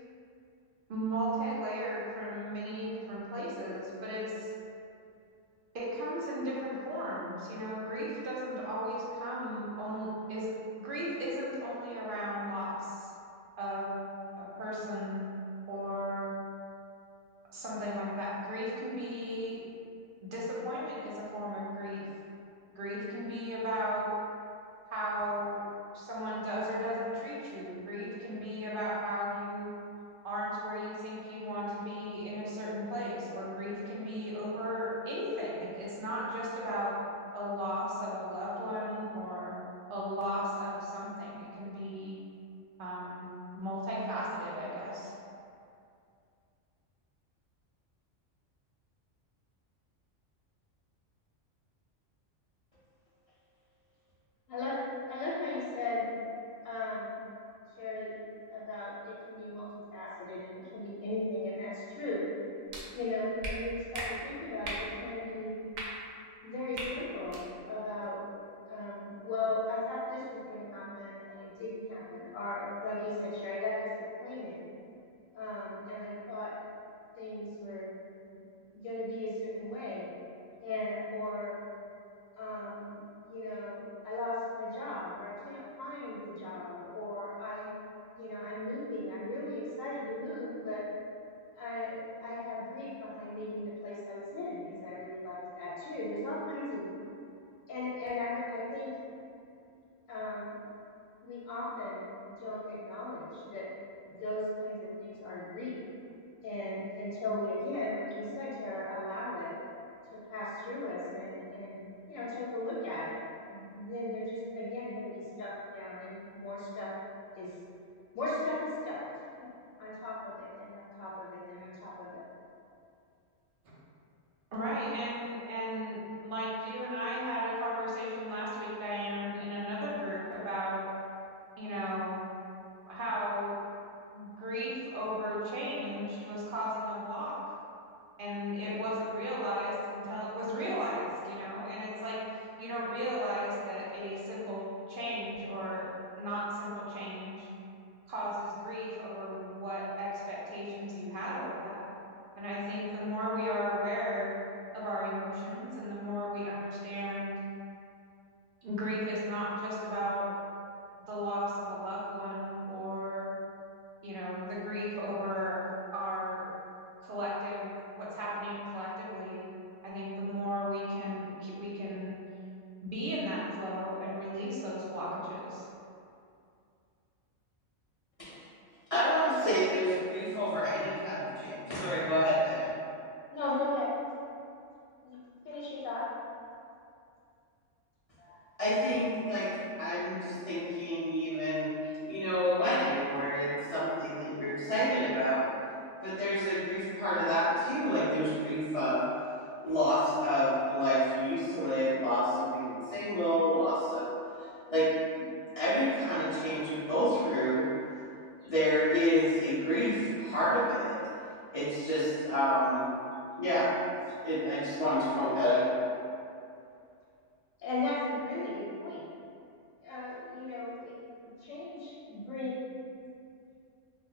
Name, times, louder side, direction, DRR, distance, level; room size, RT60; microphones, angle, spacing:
voice 1, 0.9-4.5 5.7-10.5 10.8-13.1 13.6-14.1 14.4-15.2 15.7-16.3 17.5-19.6 20.2-22.1 22.7-24.1 24.9-25.6 25.9-29.8 30.2-36.9 37.3-39.5 39.9-42.2 42.8-45.1 124.5-130.9 131.6-132.3 132.9-133.5 134.1-137.3 138.2-145.9 146.2-147.5 148.1-151.9 152.4-154.3 154.7-157.4 158.6-160.3 161.1-163.3 164.0-165.6 165.9-166.4 167.0-169.5 169.8-172.2 172.8-175.7, equal, 50° right, -7 dB, 0.8 m, -36 dB
voice 2, 55.1-56.1 56.6-57.1 57.8-58.1 58.5-62.3 62.9-65.6 66.4-68.2 68.7-73.9 74.2-74.7 75.3-76.5 77.2-77.9 78.3-78.4 78.7-80.1 80.6-81.6 82.4-87.7 88.2-90.8 91.5-96.9 97.7-98.9 100.1-100.5 101.2-102.1 102.4-103.7 104.1-105.8 106.4-109.5 110.1-113.2 113.5-116.9 117.3-117.5 118.1-119.0 119.4-119.5 119.8-122.2 179.3-179.5 183.3-183.9 185.0-185.2 185.4-186.1 217.6-219.0 219.8-220.9 221.4-222.6, left 2 dB, 85° left, -6 dB, 1.0 m, -37 dB
sound 1, 62.7-62.8 63.4-63.5 63.9-64.1 64.6-64.8 65.7-65.8 66.7-66.9 67.2-67.4, right 2 dB, 85° right, 1.0 m, -37 dB
voice 3, 178.9-182.7 188.2-188.3 188.6-191.7 192.1-195.5 196.0-199.1 199.6-204.1 204.7-205.3 205.6-207.7 208.4-211.0 211.5-212.9 213.4-213.8 214.2-215.7, equal, 55° left, -11 dB, 0.4 m, -29 dB
2.5 x 2.1 x 3.5 m, 2.4 s
omnidirectional pair, 1.3 m